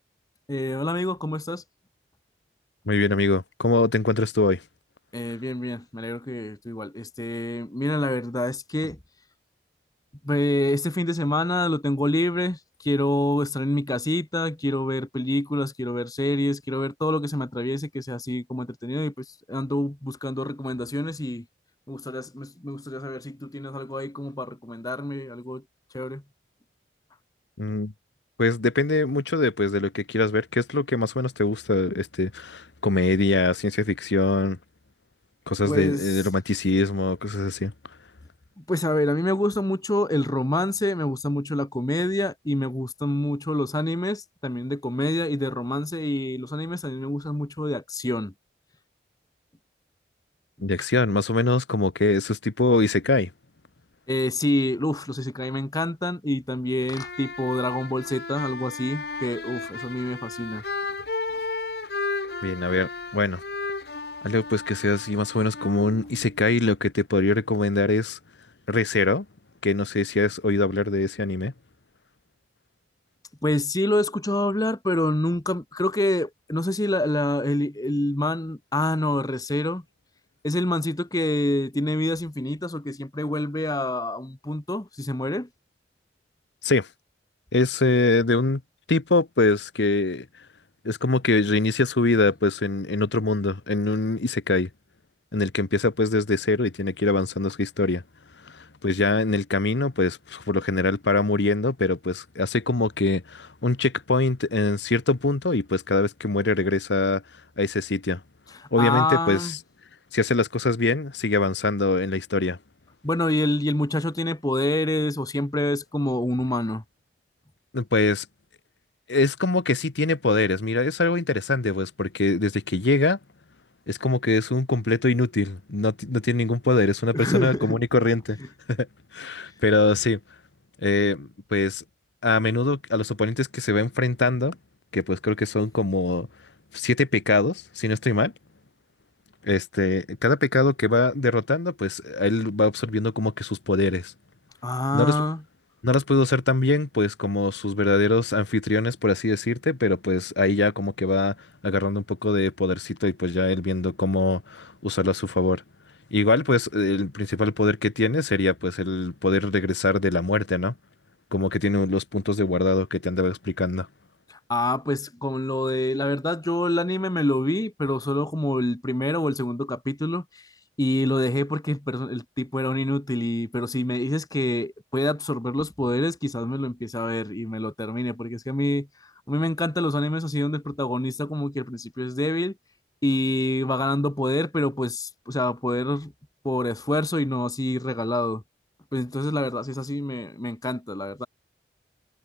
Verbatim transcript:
Eh, hola amigo, ¿cómo estás? Muy bien, amigo. ¿Cómo te encuentras tú hoy? Eh, bien, bien, me alegro que tú igual. Este, mira, la verdad es que eh, este fin de semana lo tengo libre, quiero estar en mi casita, quiero ver películas, quiero ver series, quiero ver todo lo que se me atraviese, que sea así como entretenido y pues ando buscando recomendaciones y me gustaría, me, me gustaría saber si tú tienes algo ahí como para recomendarme, algo chévere. Mm, Pues depende mucho de, pues, de lo que quieras ver. ¿Qué es lo que más o menos te gusta? Este, comedia, ciencia ficción, cosas de, de Pues romanticismo, cosas así. Pues a ver, a mí me gusta mucho el romance, me gusta mucho la comedia y me gustan mucho los animes, también de comedia y de romance y los animes también me gustan mucho de acción. De acción, más o menos como que eso es tipo Isekai. Eh, sí, uf, los isekai me encantan y también tipo Dragon Ball Z, algo así, que uf, eso a mí me fascina. Bien, a ver, bueno, algo pues que sea así más o menos como un Isekai, lo que te podría recomendar es Re:Zero, que no sé si has oído hablar de ese anime. Pues sí lo he escuchado hablar, pero nunca, creo que, no sé si la, la- el, el man, ah, no, Re:Zero, es el mancito que tiene vidas infinitas o que siempre vuelve a, a un punto si se muere. Sí, es eh, de un tipo pues que es como que reinicia su vida pues en, en otro mundo, en un isekai, en el que empieza pues desde cero y tiene que ir avanzando su historia. Pues ya en el camino pues por lo general para muriendo, pero pues hace como que un checkpoint en cierto punto y pues cada vez que muere regresa a ese sitio. Obviamente Ah, pues si hace las cosas bien, sigue avanzando en la historia. bueno, ¿y el, y el muchacho tiene poderes o siempre es como un humano? Pues es como que sí tiene poderes. Mira, es algo interesante pues porque desde que llega es como que es un completo inútil, no, ti- no tiene ningún poder, es una persona común y corriente. Pero sí, eh, pues a menudo a los oponentes que se va enfrentando, que pues creo que son como siete pecados, si no estoy mal, este, cada pecado que va derrotando, pues él va absorbiendo como que sus poderes. No los, Ah, no los puede usar tan bien, pues como sus verdaderos anfitriones, por así decirte, pero pues ahí ya como que va agarrando un poco de podercito y pues ya él viendo cómo usarlo a su favor. Igual, pues el principal poder que tiene sería pues el poder regresar de la muerte, ¿no? Como que tiene los puntos de guardado que te andaba explicando. ah, pues con lo de, la verdad yo el anime me lo vi, pero solo como el primero o el segundo capítulo y lo dejé porque el, perso- el tipo era un inútil y, pero si me dices que puede absorber los poderes, quizás me lo empiece a ver y me lo termine, porque es que a mí, a mí me encantan los animes así donde el protagonista como que al principio es débil y va ganando poder, pero pues, o sea, poder por esfuerzo y no así regalado. Pues entonces la verdad, si es así, me, me encanta, la verdad.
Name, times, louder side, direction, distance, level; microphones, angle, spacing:
voice 1, 0.5-1.6 5.1-9.0 10.2-21.4 21.9-25.6 25.9-26.2 35.6-36.1 38.6-48.3 54.1-60.6 73.4-79.8 80.4-85.5 108.6-109.6 113.0-116.8 127.1-127.8 144.6-145.4 164.3-170.5 170.8-178.9 179.3-182.5 183.0-186.1 186.4-188.4 188.9-191.3, left 1 dB, 20° left, 1.1 m, -26 dB
voice 2, 2.9-4.6 27.6-27.9 28.4-34.6 35.5-37.7 50.6-53.3 62.4-63.4 64.2-68.2 68.7-69.2 69.6-71.5 86.6-86.9 87.5-88.6 88.9-90.3 90.8-94.7 95.3-98.0 98.8-107.2 107.6-108.2 108.7-109.4 110.1-112.6 117.7-118.2 119.1-123.2 123.9-128.4 128.7-128.9 129.1-130.2 130.8-131.8 132.2-134.5 134.9-136.3 136.7-138.3 139.4-144.1 144.9-145.1 145.8-151.3 151.6-155.6 156.1-160.7 161.3-163.9, left 3 dB, 90° left, 1.1 m, -23 dB
sound 1, 56.8-66.6, left 3 dB, 70° left, 1.9 m, -34 dB
head